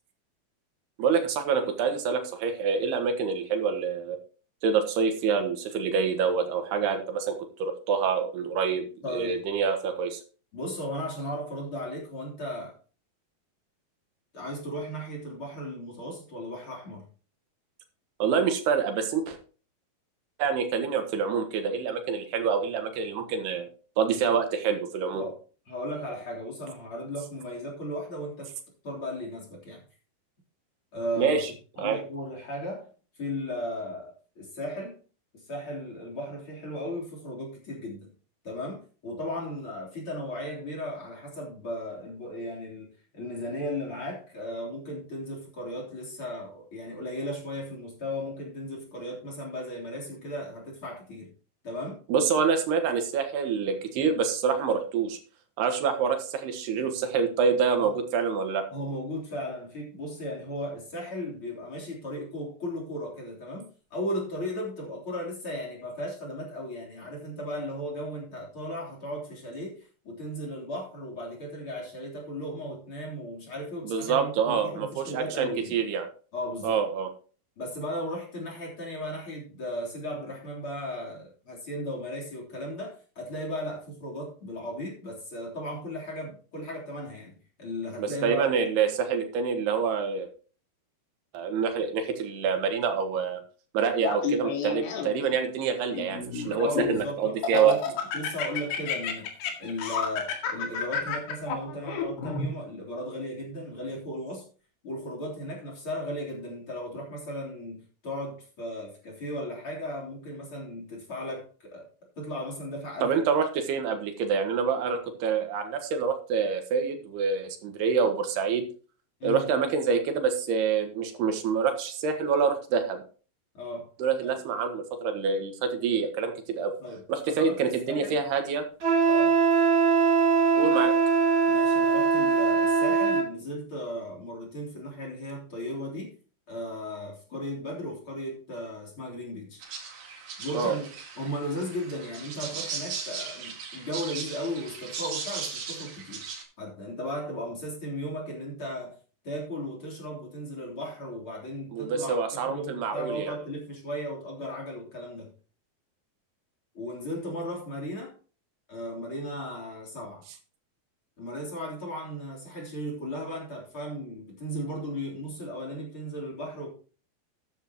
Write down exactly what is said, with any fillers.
باقول لك يا صاحبي، أنا كنت عايز أسألك صحيح آآ إيه الأماكن الحلوة اللي تقدر تصيّف فيها الصيف اللي جاي دوّة، أو حاجة أنت مثلًا كنت رُحتها من قريب آآ طيب الدنيا فيها كويسة؟ بُص، هو أنا عشان أعرف أرُد عليك، هو أنت عايز تروح ناحية البحر المتوسط والّا بحر أحمر؟ والله مش فارقة، بس أنت يعني كلّمني في العموم كده، إيه الأماكن الحلوة أو إيه الأماكن اللي ممكن آه، تقضّي فيها وقت حلو في العموم؟ آه، هاقول لك على حاجة، بُص أنا هاعرض لك مميزات كل واحدة وأنت تختار بقى اللي يناسبك يعني. آآ، ماشي عندك معاك. أول حاجة في ال الساحل، الساحل البحر فيه حلو أوي وفيه خروجات كتير جدًا، تمام؟ وطبعًا في تنوعية كبيرة على حسب آه، الب يعني ال الميزانية اللي معاك، آآ، ممكن تنزل في قريات لسه يعني قليلة شوية في المستوى، ممكن تنزل في قريات مثلًا بقى زي مراسي وكده هتدفع كتير، تمام؟ بُص، هو أنا سمعت عن الساحل كتير، بس الصراحة ما رُحتوش، ما أعرفش بقى حوارات الساحل الشرير والساحل الطيب ده موجود فعلًا والّا لأ؟ هو موجود فعلا فيك. بص يعني هو الساحل بيبقى ماشي طريق كو- كله كوره كده، تمام. اول الطريق ده بتبقى كوره لسه يعني ما فيهاش خدمات قوي، يعني عارف انت بقى اللي هو جو انت طالع هتقعد في شاليه وتنزل البحر وبعد كده ترجع الشاليه تاكل لقمه وتنام ومش عارف ايه وتصحى تاني يوم بالضبط تنزل آه، البحر، ما مفيش فيهوش خروجات أكشن قوي. كتير يعني. اه بالظبط. آه، آه. بس بقى لو رحت الناحية التانية بقى ناحية آه، سيدي عبد الرحمن بقى هاسيندا ومراسي والكلام ده، هتلاقي بقى لا في خروجات بالعبيط، بس آه، طبعا كل حاجة كل حاجة بتمنها يعني، اللي بس هتلاقي بقى. تقريبًا الساحل التاني اللي هو ناحية ناحية المارينا أو مراقية أو كده تقريب تقريبًا يعني الدنيا غالية يعني، مش اللي هو اه سهل إنك بالظبط، تقضّي فيها اه وقت. كنت لسه هقول لك كده ان ال- الايجارات هناك مثلا لو انت ناوي تقعد كام يوم الايجارات غاليه جدا، غاليه فوق الوصف. والخروجات هناك نفسها غاليه جدا، انت لو هتروح مثلا تقعد في في كافيه ولا حاجه ممكن مثلا تدفع لك، تطلع مثلا دافع طب ألف. أنت رُحت فين قبل كده؟ يعني أنا بقى أنا كنت عن نفسي أنا رُحت فايد وإسكندرية وبورسعيد، رُحت امم أماكن زي كده بس مش مش ما رُحتش الساحل ولا رُحت دهب، اه دُولة اللي طيب. أسمع عنهم الفترة ال اللي فاتت دي كلام كتير أوي. طيب رُحت انا فايد رحت كانت الدنيا الساحل. فيها هادية. اه قُل معاك. ماشي، انا رحت ال- الساحل، نزلت آه، مرتين في الناحية اللي هي الطيبة دي، آه، في قرية بدر وفي قرية آه، اسمها جرين بيتش. دول آه. كانوا هم لذاذ جدا يعني، انت هتروح هناك آه، الجو لذيذ قوي واسترخاء وبتاع، بس مش تخرج كتير. هت- انت بقى هتبقى مسيستم يومك ان انت تاكل وتشرب وتنزل البحر وبعدين وبس تطلع هو تاخد أسعارهم في يومك وبتاع المعقول بقى وتقعد يعني. تلف شوية وتأجر عجل والكلام ده. ونزلت مرة في مارينا، آه، مارينا سبعة. المرايه سبعة دي طبعا ساحل شرير كلها بقى، انت فاهم، بتنزل برضو النص الاولاني بتنزل البحر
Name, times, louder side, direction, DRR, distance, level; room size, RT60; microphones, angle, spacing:
voice 1, 1.0-4.2 4.6-10.2 18.2-19.4 20.4-23.7 24.0-25.2 31.2-31.5 31.8-32.0 52.1-55.2 55.6-58.7 73.8-76.1 76.6-77.1 88.0-90.3 91.3-93.4 93.7-97.8 113.0-118.7 119.2-123.0 124.0-126.7 127.1-128.7 130.5-130.9 140.5-140.8 151.7-153.4, right 6 dB, 85° right, 7 dB, 3.5 m, -26 dB
voice 2, 9.0-9.4 10.5-12.7 14.3-17.1 25.1-25.3 25.7-28.5 28.8-29.8 30.9-31.4 31.8-32.9 33.2-35.0 35.3-38.1 38.4-42.9 43.1-51.3 51.6-52.0 57.8-58.0 58.7-75.8 76.3-76.8 77.6-87.3 87.6-88.5 96.6-97.8 98.1-99.3 99.6-104.4 104.8-111.9 112.2-113.2 119.2-119.5 123.5-123.9 124.2-124.3 126.8-127.0 127.3-127.6 127.9-128.2 129.1-129.4 131.5-136.1 136.5-139.6 140.4-140.9 141.2-146.2 146.6-148.9 149.2-155.3 156.7-158.1 158.7-160.2 161.2-166.8, equal, 35° left, -2 dB, 4.0 m, -36 dB
Laughter, 94.0-95.3 95.9-97.0 97.4-102.5, left 6 dB, 85° left, 4.1 m, -30 dB
Wind instrument woodwind instrument, 128.8-133.3, right 5 dB, 35° right, 3.0 m, -22 dB
sound 1, 139.6-146.4, right 6 dB, 60° right, 3.5 m, -38 dB
13.0 x 10.0 x 2.9 m, 0.37 s
omnidirectional pair, 4.6 m